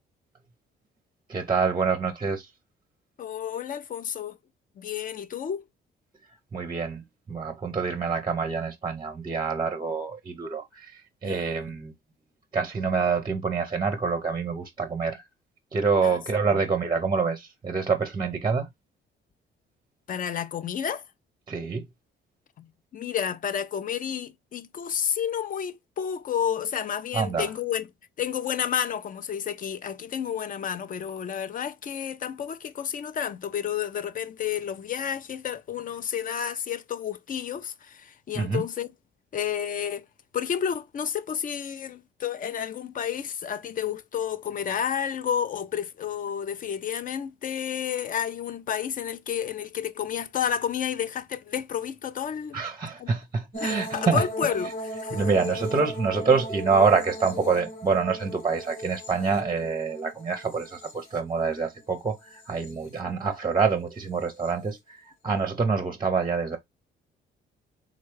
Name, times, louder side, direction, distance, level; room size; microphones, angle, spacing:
voice 1, 1.3-2.5 6.5-7.0 7.3-11.9 12.5-15.2 15.7-18.7 21.5-21.9 27.1-27.5 38.4-38.6 52.5-54.2 55.1-66.6, right 5 dB, 20° right, 0.5 m, -26 dB
voice 2, 3.2-4.4 4.8-5.6 11.2-11.7 16.0-16.2 16.5-16.6 20.1-21.0 22.6-22.7 22.9-27.9 28.2-38.9 39.3-40.0 40.3-52.6 53.0-53.1 53.6-55.2, left 8 dB, 45° left, 0.4 m, -31 dB
sound 1, 53.5-61.7 62.1-63.0 64.2-64.5, equal, 65° left, 1.1 m, -37 dB
3.6 x 2.2 x 3.1 m
cardioid pair, 90°, 20 cm